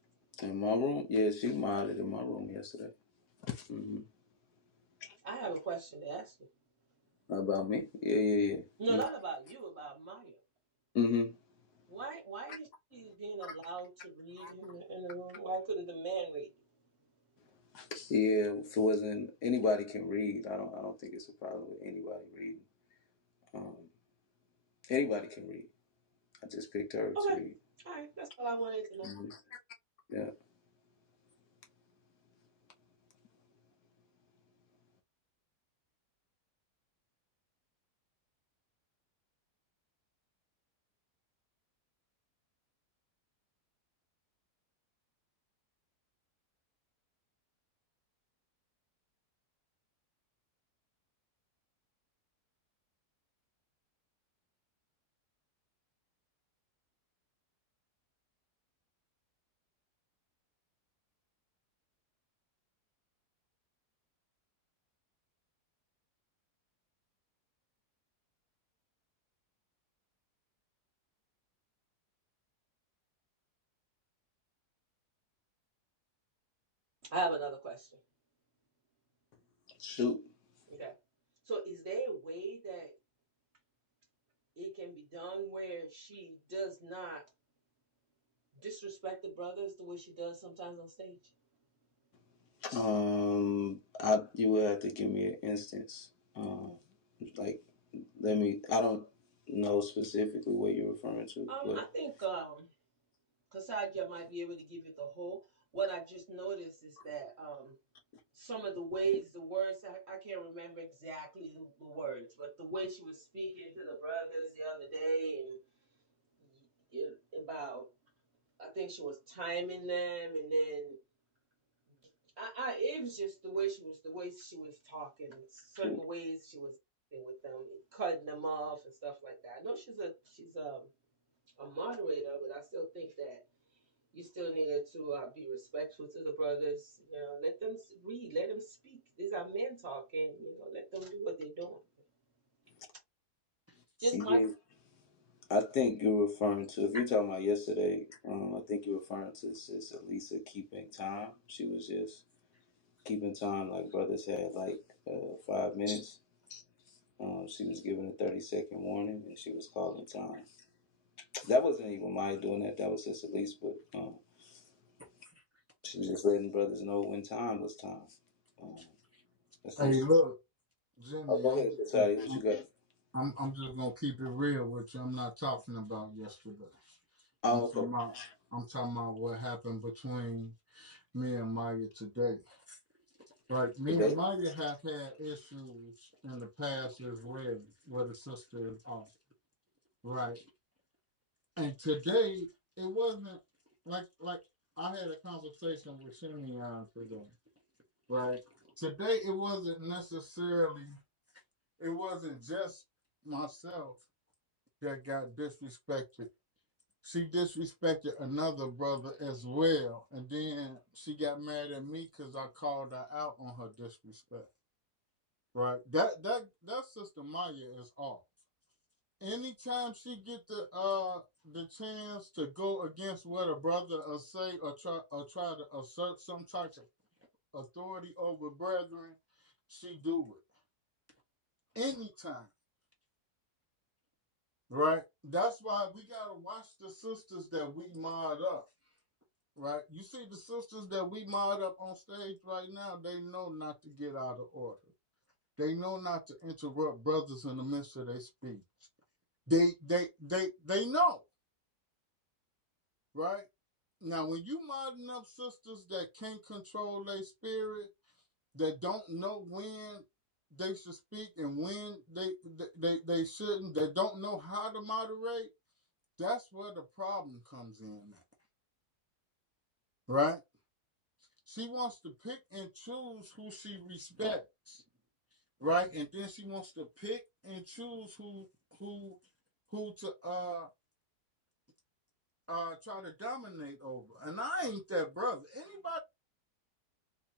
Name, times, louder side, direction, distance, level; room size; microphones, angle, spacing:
voice 1, 0.4-2.9 3.5-4.1 7.3-9.0 10.9-11.4 14.4-14.5 17.7-22.6 23.5-23.9 24.9-25.6 26.5-27.5 29.0-29.4 30.1-30.3 79.8-80.3 92.6-96.1 96.3-96.8 97.2-97.6 97.9-99.1 99.5-101.8 125.8-126.0 144.1-144.5 145.5-152.2 153.0-154.8 155.1-156.1 156.5-156.6 157.2-160.4 161.3-164.2 164.4-164.5 165.8-168.1 168.6-168.9 169.6-169.9 171.3-172.6 177.4-177.9 178.1-178.3 183.9-184.2, left 3 dB, 70° left, 1.5 m, -33 dB
voice 2, 5.2-6.3 8.8-10.4 11.9-16.5 27.1-27.4 27.8-29.1 77.0-77.9 80.7-80.9 81.5-82.9 84.6-87.2 88.6-91.2 101.5-102.7 103.5-105.4 105.7-107.7 108.4-115.6 116.9-117.9 118.6-121.0 122.4-126.8 127.1-130.9 131.6-133.4 134.1-141.8 144.0-144.4, right 3 dB, 45° right, 1.2 m, -38 dB
voice 3, 169.8-170.4 171.0-171.7 171.9-172.4 173.1-177.0 177.5-178.1 178.5-182.8 183.5-185.9 186.2-189.1 190.0-190.4 191.6-192.5 192.8-193.4 193.9-194.4 194.8-197.3 198.1-198.4 198.8-201.0 201.8-202.8 203.2-203.9 204.8-206.3 207.0-214.5 215.5-218.2 219.2-226.8 227.5-229.1 229.7-230.4 231.7-232.5 234.7-238.6 239.6-244.8 245.6-248.6 249.5-251.2 253.1-253.4 254.0-257.9 258.5-260.0 260.5-265.5 266.2-268.2 270.1-270.4 271.5-274.8 275.6-278.5 278.8-279.2 279.7-280.7 282.5-286.0, left 1 dB, 10° right, 1.0 m, -36 dB
4.2 x 2.9 x 2.8 m
omnidirectional pair, 1.8 m